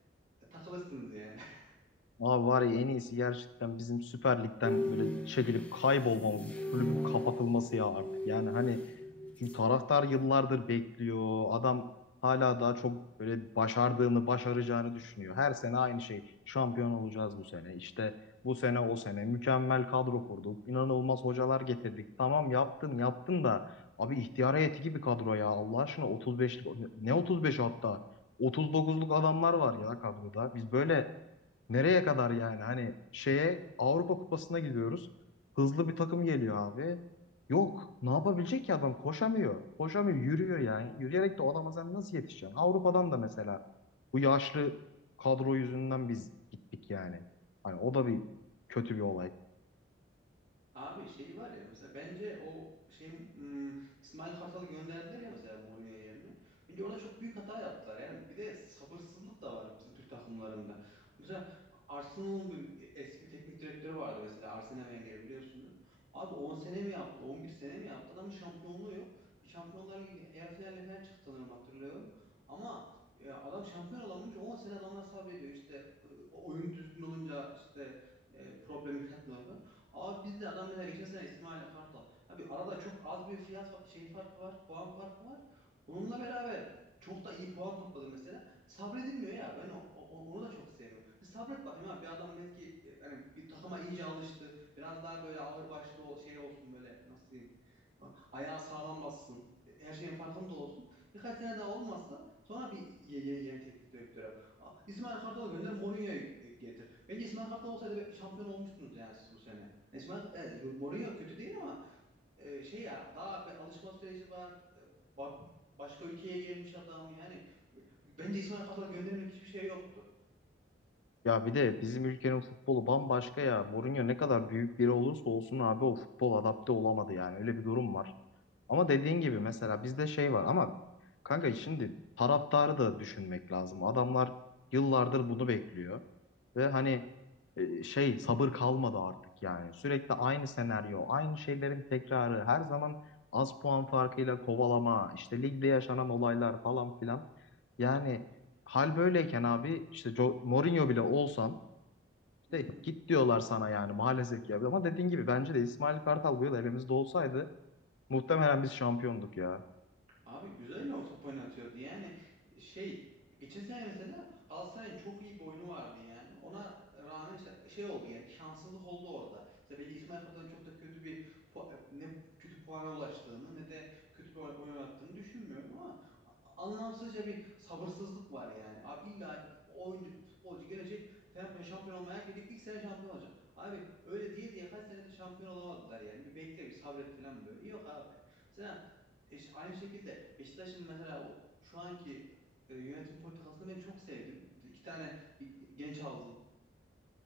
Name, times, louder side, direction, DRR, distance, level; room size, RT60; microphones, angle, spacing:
voice 1, 0.5-1.7 16.5-16.6 50.7-61.6 61.9-72.1 72.5-72.8 73.1-82.0 82.3-86.6 87.0-97.4 97.7-102.2 102.4-109.7 109.9-112.0 112.4-114.9 115.2-115.4 115.8-120.0 152.5-152.8 160.2-163.0 163.3-172.1 172.4-179.4 179.7-183.3 183.6-188.8 189.3-191.3 191.6-192.2 192.7-196.3, equal, 45° right, -7 dB, 2.6 m, -46 dB
voice 2, 2.2-8.8 9.4-11.8 12.2-16.2 16.5-18.1 18.4-23.6 24.0-28.0 28.4-31.0 31.7-35.1 35.6-37.0 37.5-43.6 44.1-44.8 45.2-46.3 46.9-47.2 47.6-48.2 48.7-49.3 121.2-128.1 128.7-130.7 131.2-134.3 134.7-136.0 136.6-137.0 137.6-139.1 139.4-143.0 143.3-147.2 147.8-148.2 148.7-151.6 152.5-157.5 158.1-159.6, left 4 dB, 80° left, 14 dB, 0.5 m, -31 dB
sound 1, 4.6-9.8 10.0-10.3, left 1 dB, 5° left, 0.3 m, -38 dB
13.0 x 4.4 x 5.1 m, 0.90 s
head